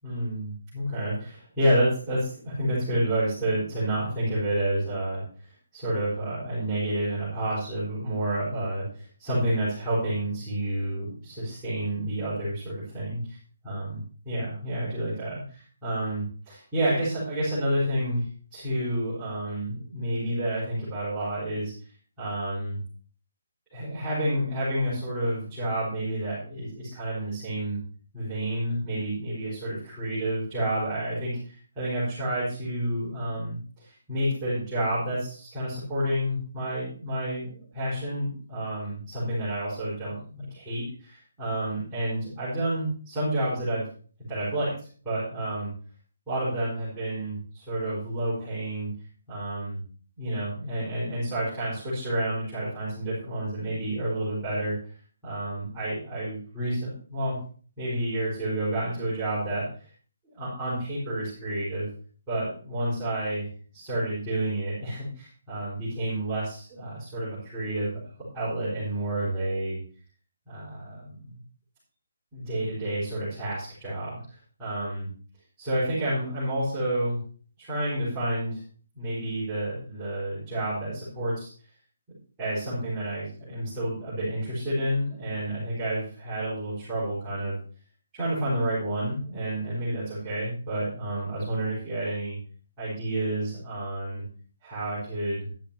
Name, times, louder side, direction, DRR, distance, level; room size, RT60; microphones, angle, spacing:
voice 1, 0.0-5.2 5.7-13.4 13.6-14.0 14.2-18.2 18.5-21.7 22.2-22.8 23.7-27.8 28.1-43.8 44.3-45.7 46.3-48.9 49.3-49.8 50.2-54.7 55.2-57.4 57.8-59.9 60.2-61.9 62.3-63.5 63.7-68.0 68.3-69.8 70.4-71.4 72.3-74.2 74.6-75.1 75.6-77.2 77.6-78.6 78.9-81.5 82.4-87.5 88.1-92.4 92.8-94.2 94.6-95.4, right 1 dB, 10° right, -14 dB, 5.1 m, -29 dB
13.0 x 11.5 x 3.0 m, 0.43 s
hypercardioid pair, 180°, 0 cm